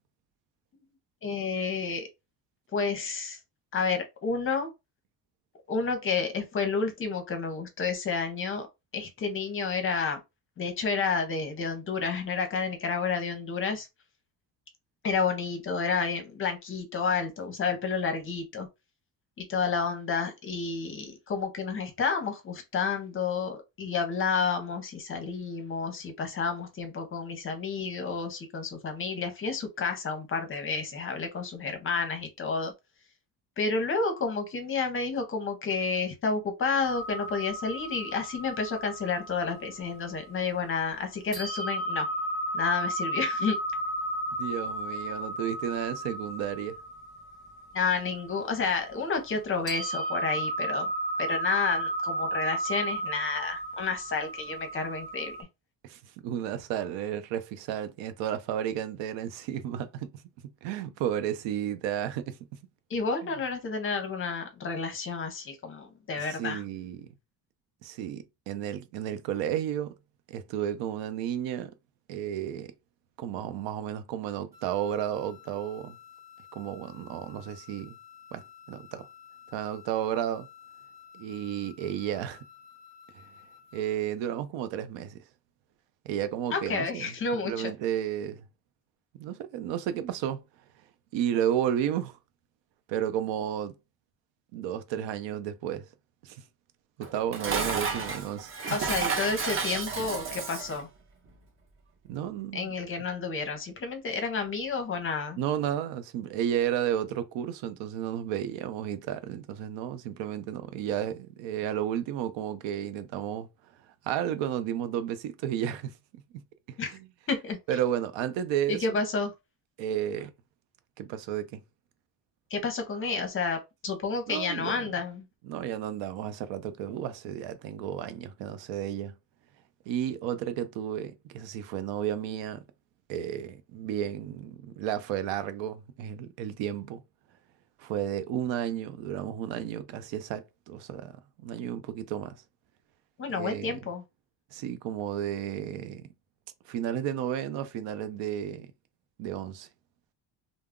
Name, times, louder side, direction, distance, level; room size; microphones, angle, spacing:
voice 1, 1.2-2.1 2.7-3.4 3.7-4.7 5.7-8.7 8.9-10.2 10.6-13.9 15.0-18.7 19.4-32.7 33.6-42.1 42.5-43.6 47.7-50.9 51.2-55.4 62.9-66.6 86.5-87.7 98.7-100.9 102.5-105.4 116.8-117.0 117.3-117.8 118.7-119.3 122.5-125.3 143.2-144.0, left 4 dB, 30° left, 0.6 m, -30 dB
sound 1, 36.8-40.9 41.3-49.4 49.7-55.4, right 1 dB, 10° left, 1.1 m, -34 dB
voice 2, 44.4-46.8 55.8-60.1 60.6-62.4 66.2-67.1 67.8-70.0 70.3-71.7 72.1-72.7 73.2-76.0 76.5-78.0 78.3-78.4 78.7-79.1 79.5-80.5 81.1-82.4 83.7-85.2 86.0-87.1 87.4-88.4 89.1-90.4 91.1-92.2 92.9-93.7 94.5-95.8 96.2-96.4 97.0-98.5 102.0-102.7 105.4-113.5 114.0-115.9 116.3-116.4 116.7-116.8 117.7-119.0 119.8-120.3 121.0-121.6 124.3-124.9 125.5-129.1 129.9-132.6 133.1-137.0 137.8-141.1 141.4-142.4 143.3-143.7 144.5-146.1 146.7-148.7 149.2-149.7, right 10 dB, 85° right, 0.6 m, -32 dB
sound 2, 74.5-84.1, left 8 dB, 5° right, 0.8 m, -52 dB
Dishes pots and pans, 97.0-100.8, right 5 dB, 30° right, 0.5 m, -32 dB
2.3 x 2.0 x 3.5 m
cardioid pair, 145°, 43 cm